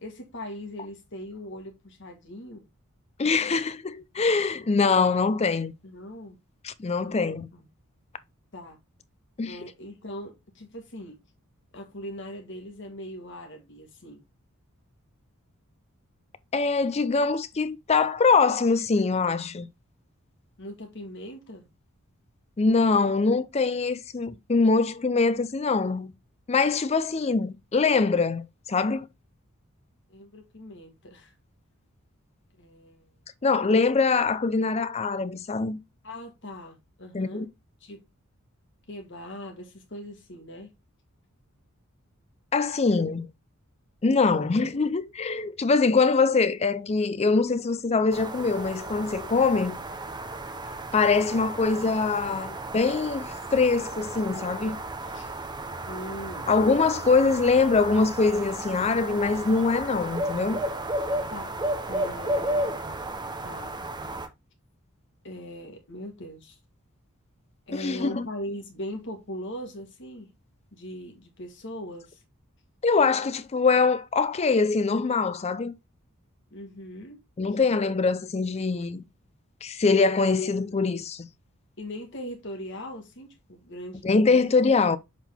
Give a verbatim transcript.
esse país, eles têm o olho puxadinho? Não, não tem. Não? Não tem. Tá. É, então, tipo assim, a culinária deles é meio árabe, assim. É, digamos que tá próximo, sim, eu acho. Muita pimenta? Não, não tem esse um monte de pimenta assim, não. Mas, tipo assim, lembra, sabe? Lembra pimenta. É, Não, lembra a culinária árabe, sabe? ah, tá. Aham. Tipo, kebab, essas coisas assim, né? Assim, não. Tipo assim, quando você. É que eu não sei se você talvez já comeu, mas quando você come, parece uma coisa bem fresca, assim, sabe? Hum, Algumas coisas lembram algumas coisinhas assim árabe, mas não é não, entendeu? tá. É, é, meu Deus. É um país bem populoso, assim, de, de pessoas. Eu acho que, tipo, é um ok, assim, normal, sabe? Uhum. Não tenho a lembrança, assim, de que seria conhecido por isso. E nem territorial, assim, tipo, grande Nem território. territorial.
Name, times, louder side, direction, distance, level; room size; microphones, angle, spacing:
voice 1, 0.0-2.7 5.8-6.4 6.9-7.7 8.5-8.8 9.4-11.2 11.7-14.2 20.6-21.7 30.1-31.3 32.5-33.1 36.0-37.5 37.8-38.0 38.9-40.7 55.1-55.4 55.9-56.5 61.3-62.7 63.4-63.8 65.2-66.6 67.7-70.3 70.7-72.2 76.5-77.2 81.8-84.5, equal, 55° left, 1.6 m, -40 dB
voice 2, 3.2-5.7 6.6-7.5 9.4-9.6 16.5-19.7 22.6-26.1 26.5-29.1 33.4-35.8 37.1-37.5 42.5-43.3 44.0-49.8 50.9-54.8 56.5-60.6 67.7-68.3 72.8-75.7 77.4-79.0 79.6-81.3 84.0-85.0, left 4 dB, 30° left, 0.4 m, -23 dB
sound 1, 48.1-64.3, right 1 dB, 20° right, 0.7 m, -33 dB
7.3 x 3.8 x 3.5 m
head